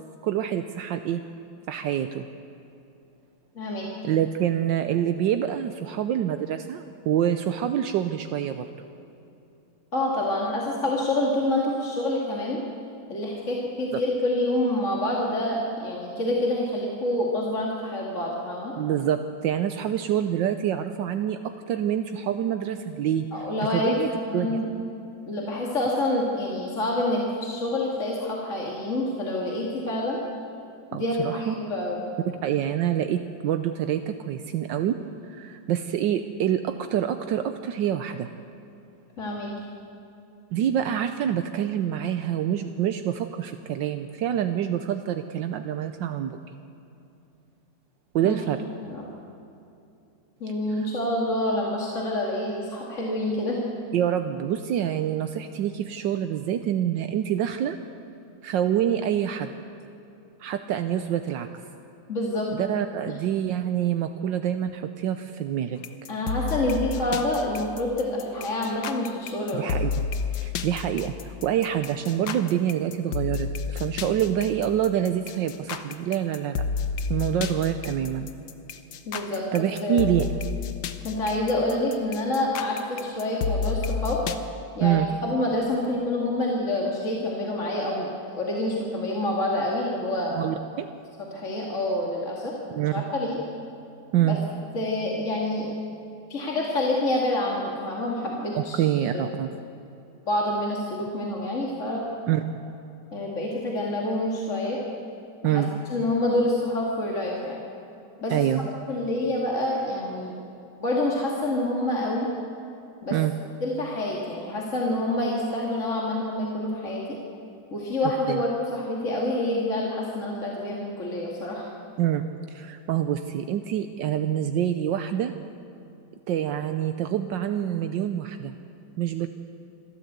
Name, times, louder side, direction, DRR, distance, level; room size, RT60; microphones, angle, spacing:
voice 1, 0.2-1.2 1.7-2.2 4.0-8.6 18.8-23.3 23.7-24.1 24.3-24.6 30.9-31.5 32.4-35.0 35.2-38.3 40.5-46.6 48.1-48.6 50.7-50.9 53.9-57.8 58.4-59.5 60.4-61.5 62.5-65.8 69.5-70.0 70.3-76.6 77.1-78.3 79.5-80.3 84.8-85.1 90.3-90.9 92.7-93.0 94.1-94.4 98.5-99.5 102.3-102.4 105.4-105.7 108.3-108.7 113.1-113.3 118.3-118.4 122.0-122.2 122.5-125.3 126.3-128.5 129.0-129.3, right 10 dB, 80° right, 8 dB, 1.4 m, -26 dB
voice 2, 3.6-3.9 9.9-12.6 13.1-18.7 23.3-23.9 24.3-24.7 25.3-30.2 30.9-32.1 39.2-39.5 48.2-48.4 48.8-49.0 50.4-53.6 62.1-62.5 66.1-69.7 79.1-79.4 79.8-80.1 81.0-84.2 84.8-88.1 88.3-90.5 91.3-92.5 92.9-93.4 94.2-94.3 94.7-95.7 96.3-98.8 99.1-99.3 100.3-102.0 103.1-104.8 105.4-105.6 105.9-107.6 108.2-108.4 108.9-110.3 110.8-112.3 113.0-113.2 113.6-117.2 117.7-121.7, left 1 dB, 40° left, -3 dB, 2.6 m, -27 dB
sound 1, 65.8-84.4, left 6 dB, 85° left, 1.7 m, -31 dB
26.5 x 13.0 x 8.1 m, 2.8 s
omnidirectional pair, 2.0 m